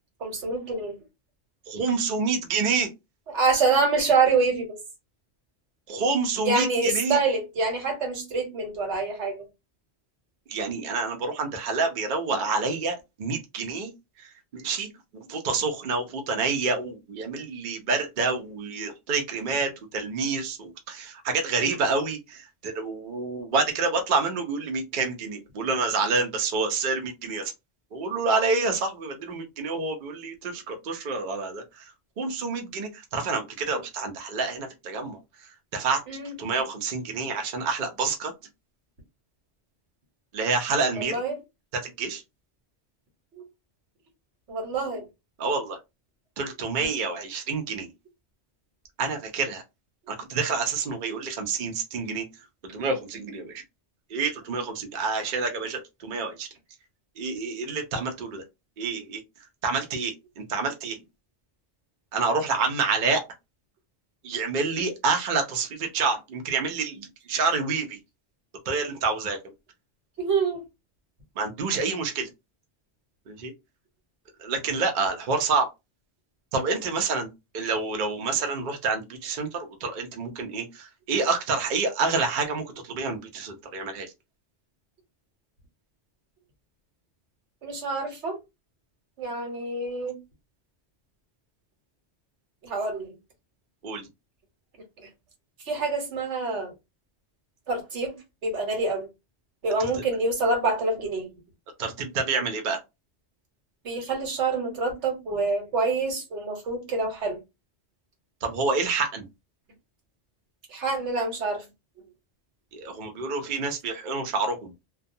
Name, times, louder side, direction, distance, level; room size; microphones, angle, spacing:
voice 1, 0.2-1.0 3.3-4.8 6.4-9.5 36.1-36.4 41.0-41.3 43.4-43.5 44.5-45.0 70.2-70.6 87.6-88.4 89.2-90.2 92.6-93.1 95.6-96.7 97.7-99.1 99.6-101.3 103.8-107.4 110.7-111.7, right 3 dB, 85° right, 1.2 m, -26 dB
voice 2, 1.7-2.9 5.9-7.2 10.5-13.9 14.2-27.5 27.9-31.9 32.2-36.0 36.4-38.3 40.3-41.2 41.7-42.2 45.4-45.8 46.4-47.9 49.0-49.6 50.1-52.2 52.6-53.6 54.1-56.5 57.2-58.4 58.8-59.2 59.6-61.0 62.1-63.2 64.2-68.0 68.7-69.4 71.4-72.3 73.3-73.5 74.4-75.7 76.5-84.1 93.8-94.1 101.8-102.8 108.4-109.3 112.7-114.7, right 4 dB, 55° right, 0.7 m, -28 dB
2.3 x 2.2 x 2.6 m
omnidirectional pair, 1.2 m